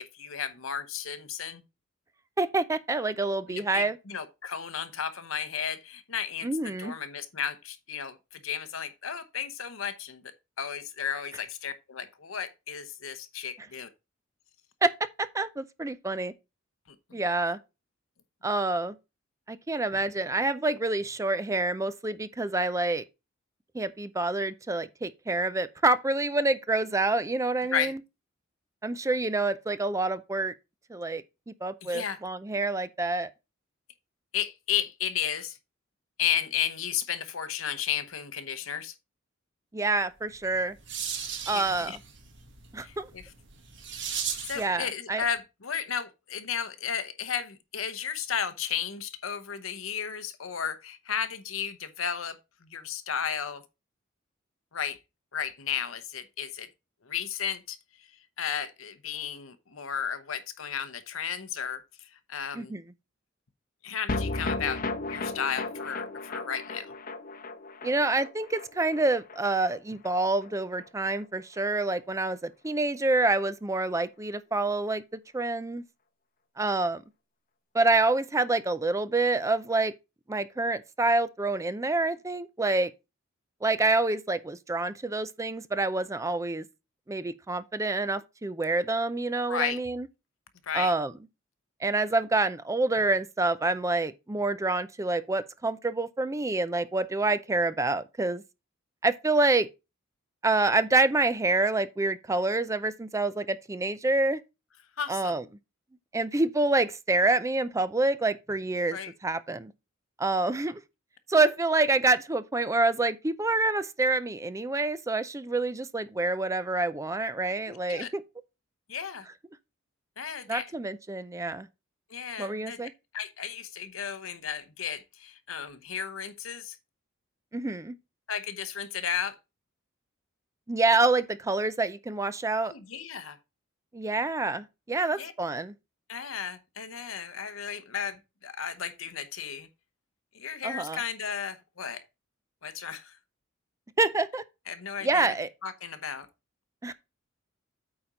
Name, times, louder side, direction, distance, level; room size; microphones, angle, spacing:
voice 1, 0.0-1.6 3.5-13.9 27.7-27.9 31.8-32.2 34.3-35.6 36.2-38.9 41.5-42.0 42.8-43.2 44.0-44.2 44.5-53.6 54.7-55.0 55.3-56.7 57.0-57.8 58.4-62.8 63.8-64.8 65.1-66.9 89.5-89.8 90.6-90.9 105.0-105.4 108.9-109.1 117.7-118.1 118.9-119.3 120.2-120.7 122.1-122.8 123.1-126.8 128.3-129.4 132.6-133.4 135.0-135.3 136.1-139.7 140.3-142.0 142.6-143.2 144.7-145.3 145.6-146.3, left 8 dB, 85° left, 1.0 m, -34 dB
voice 2, 2.4-4.0 6.4-6.9 14.8-14.9 15.2-16.3 17.1-17.6 18.4-19.0 19.5-23.0 23.7-28.0 28.8-30.5 30.9-31.2 31.6-33.3 39.7-40.8 41.5-42.0 42.7-43.1 44.6-45.2 62.5-62.8 67.8-75.8 76.6-77.0 77.7-79.9 80.3-82.9 83.6-86.7 87.1-90.1 90.7-91.1 91.8-98.4 99.0-99.7 100.4-104.4 105.1-105.4 106.1-109.7 110.2-110.8 111.3-118.2 120.5-121.7 122.4-122.9 127.5-128.0 130.7-132.7 133.9-135.7 140.6-141.0 144.0-144.4 145.0-145.5 146.8-146.9, right 2 dB, 15° right, 0.4 m, -27 dB
sound 1, 40.3-44.7, right 7 dB, 65° right, 1.7 m, -37 dB
sound 2, 64.1-70.5 70.8-70.9 71.2-71.3, left 3 dB, 45° left, 0.8 m, -35 dB
8.7 x 4.3 x 4.9 m
head